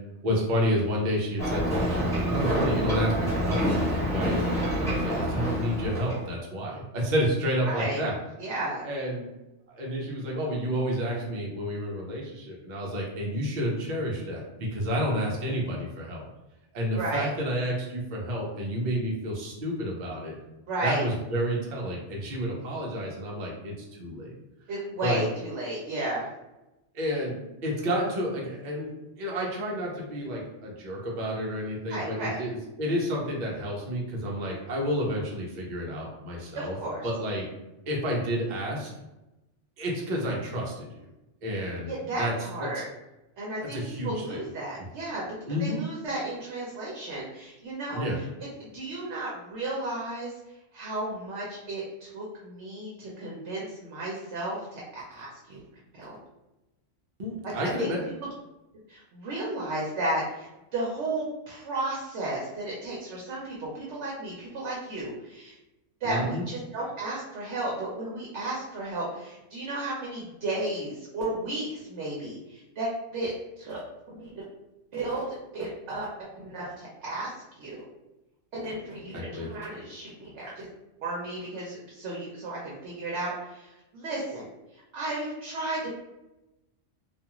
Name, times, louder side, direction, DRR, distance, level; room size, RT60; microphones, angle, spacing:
voice 1, 0.2-8.1 8.8-9.3 9.7-14.4 14.7-16.2 16.7-20.3 20.8-23.7 24.0-24.3 25.0-25.2 26.9-27.4 27.6-36.7 37.0-37.5 37.9-38.9 39.8-40.9 41.4-42.3 42.6-42.8 43.6-44.4 45.5-45.8 47.9-48.2 57.2-58.0 66.0-66.4 79.1-79.5, equal, 50° right, -2 dB, 0.7 m, -30 dB
Ocean, 1.4-6.3, equal, 5° left, 0.6 m, -27 dB
voice 2, 7.6-8.0 8.4-8.8 16.9-17.3 20.7-21.0 24.7-26.3 31.9-32.4 36.5-37.1 41.9-42.8 43.4-45.2 45.6-48.1 48.6-50.3 50.7-55.6 56.0-56.2 57.4-57.5 57.8-57.9 58.9-65.5 66.0-73.3 73.6-73.8 74.2-74.4 74.9-75.3 75.5-77.3 77.6-77.9 78.5-80.6 81.0-84.5 84.7-85.9, right 2 dB, 75° right, -4 dB, 0.9 m, -33 dB
2.4 x 2.3 x 2.9 m, 0.97 s
omnidirectional pair, 1.2 m